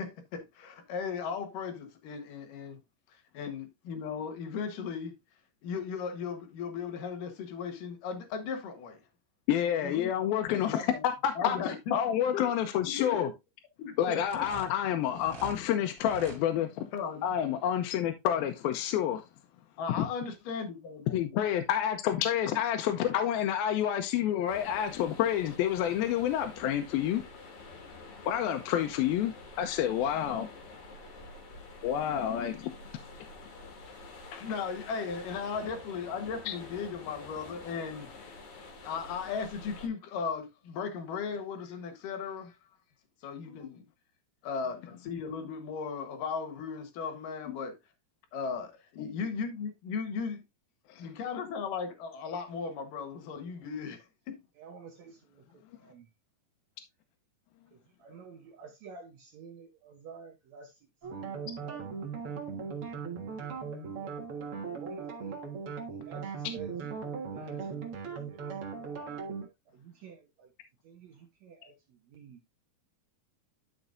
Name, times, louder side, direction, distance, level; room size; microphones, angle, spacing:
voice 1, 0.0-2.8 3.3-5.1 5.6-9.0 9.6-10.1 10.6-11.0 11.4-11.9 12.3-12.5 12.8-13.3 13.8-14.5 16.9-17.2 19.8-21.2 34.3-38.3 38.8-42.5 43.2-43.8 44.4-47.8 48.3-50.4 51.0-54.4, left 5 dB, 70° left, 2.7 m, -37 dB
voice 2, 9.5-13.3 14.0-16.8 17.2-19.2 20.0-20.1 21.1-27.2 28.3-30.5 31.8-32.7 36.5-36.6 47.5-47.6 49.0-49.2 50.9-51.1, left 10 dB, 90° left, 2.6 m, -29 dB
sound 1, 14.2-15.6 16.0-16.4, right 1 dB, 25° right, 2.4 m, -44 dB
sound 2, 24.5-39.9, left 3 dB, 45° left, 2.4 m, -48 dB
voice 3, 54.6-56.1 57.7-61.9 64.0-65.4 65.9-66.8 67.3-69.2 69.7-70.5 70.8-72.4, right 6 dB, 70° right, 1.7 m, -51 dB
sound 3, 61.0-69.5, right 5 dB, 50° right, 1.9 m, -38 dB
11.0 x 5.9 x 2.6 m
omnidirectional pair, 4.2 m